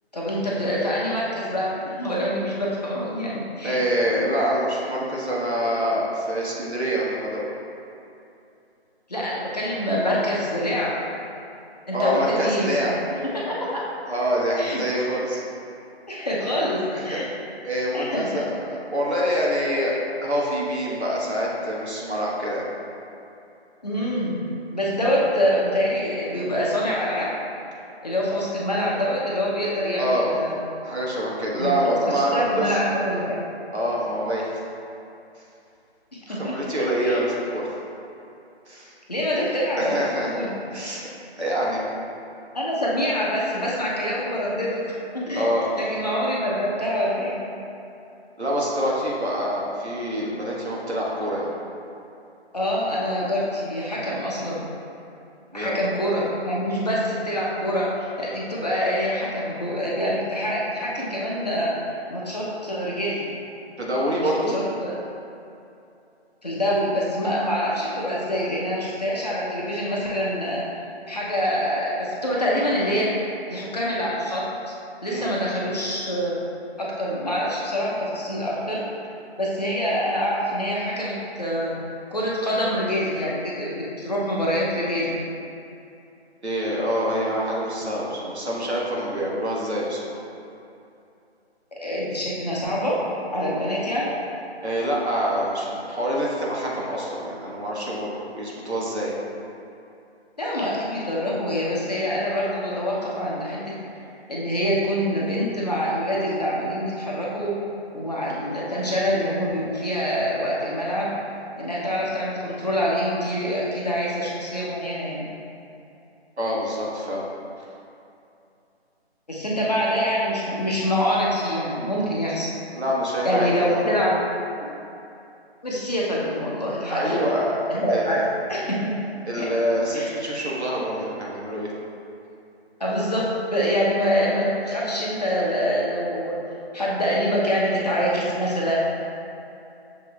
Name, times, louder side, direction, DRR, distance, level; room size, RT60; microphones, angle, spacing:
voice 1, 0.1-3.8 9.1-10.9 11.9-13.0 13.3-13.8 14.6-14.8 16.1-17.3 17.9-18.5 23.8-27.3 28.0-30.6 31.6-33.4 36.1-36.5 37.0-37.2 39.1-40.5 42.5-45.5 45.8-47.4 52.5-54.6 55.5-61.7 62.1-63.3 64.2-65.0 66.4-70.6 71.1-73.2 73.5-74.7 75.0-76.4 76.8-78.8 79.4-81.7 82.1-85.2 91.7-93.0 93.3-94.1 100.4-103.8 104.3-107.5 107.9-111.1 111.6-115.3 119.3-122.5 123.2-124.3 125.6-127.2 127.7-128.2 128.5-128.9 129.4-129.5 129.9-130.1 132.8-136.4 136.7-138.8, equal, 40° left, -5 dB, 0.7 m, -25 dB
voice 2, 3.6-7.5 11.9-13.0 14.1-15.4 16.9-17.2 17.6-19.9 20.2-22.7 30.0-30.3 30.8-32.8 33.7-34.6 36.3-37.7 38.7-38.9 39.8-40.3 40.7-41.1 41.4-41.8 45.4-45.7 48.4-51.5 55.5-55.8 63.8-64.5 75.0-75.3 86.4-90.2 94.6-99.1 116.4-117.2 122.7-123.8 126.9-127.6 127.9-128.2 129.3-131.7, equal, 80° right, -5 dB, 1.2 m, -26 dB
6.5 x 3.3 x 2.3 m, 2.7 s
figure-of-eight pair, 155°, 33 cm